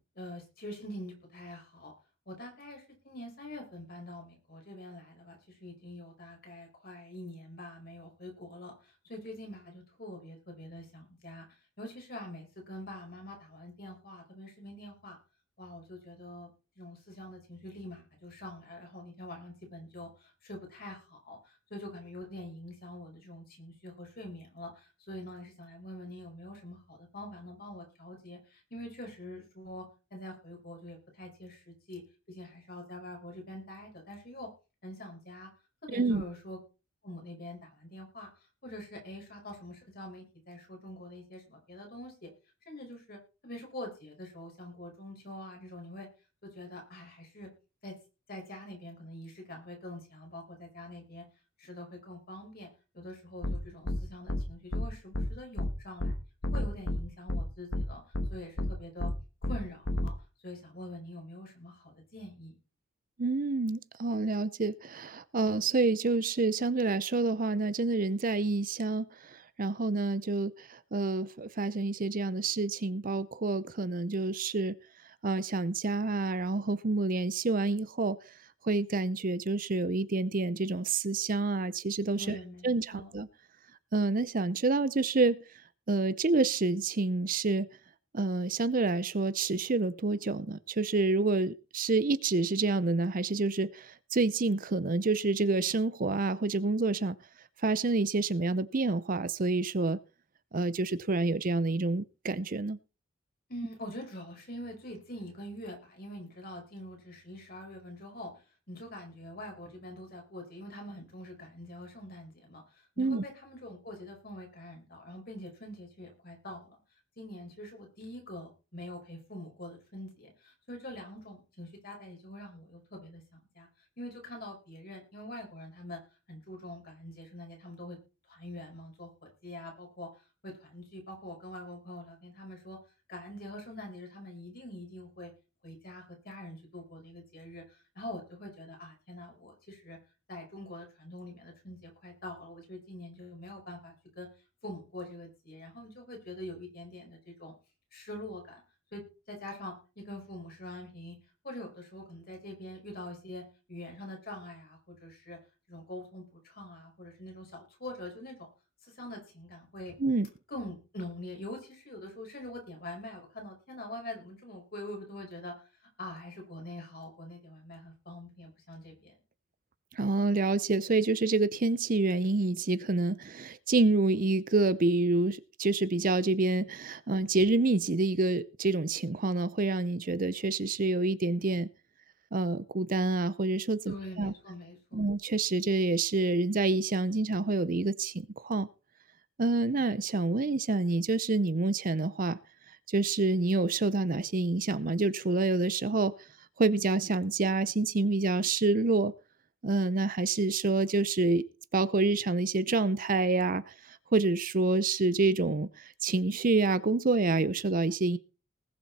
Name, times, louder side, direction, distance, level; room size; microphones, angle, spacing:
voice 1, 0.0-1.9 2.3-11.5 11.8-15.2 15.6-16.5 16.8-29.8 30.1-32.0 32.3-34.5 34.8-35.5 35.8-36.6 37.0-38.3 38.6-42.3 42.7-46.1 46.4-47.5 47.8-48.0 48.3-51.2 51.6-52.7 52.9-56.1 56.5-58.0 58.3-59.1 59.4-60.1 60.4-62.6 82.1-83.2 103.5-108.3 108.7-116.8 117.2-123.7 124.0-126.0 126.3-128.0 128.3-130.1 130.4-132.8 133.1-135.3 135.6-140.0 140.3-144.3 144.6-147.5 147.9-148.6 148.9-151.2 151.4-153.4 153.7-155.4 155.7-158.4 158.8-159.9 160.5-165.5 166.0-169.2 183.9-185.1, left 1 dB, 50° left, 5.5 m, -45 dB
voice 2, 35.9-36.2 63.2-69.1 69.3-74.7 75.2-78.2 78.6-82.4 82.6-83.3 83.9-85.4 85.9-87.7 88.1-97.2 97.6-100.0 100.5-102.8 113.0-113.2 160.0-160.3 169.9-181.7 182.3-184.3 184.9-188.7 189.4-192.4 192.9-196.1 196.6-199.1 199.6-201.4 201.7-208.2, right 3 dB, 45° right, 0.6 m, -28 dB
sound 1, 53.4-53.6 53.8-54.0 54.3-54.4 54.7-54.8 55.1-55.3 55.6-55.7 56.0-56.1 56.4-57.0 57.3-57.4 57.7-57.8 58.1-58.3 58.6-58.7 59.0-59.1 59.4-59.6 59.8-60.1, left 1 dB, 75° left, 1.5 m, -30 dB
20.0 x 7.5 x 4.2 m
head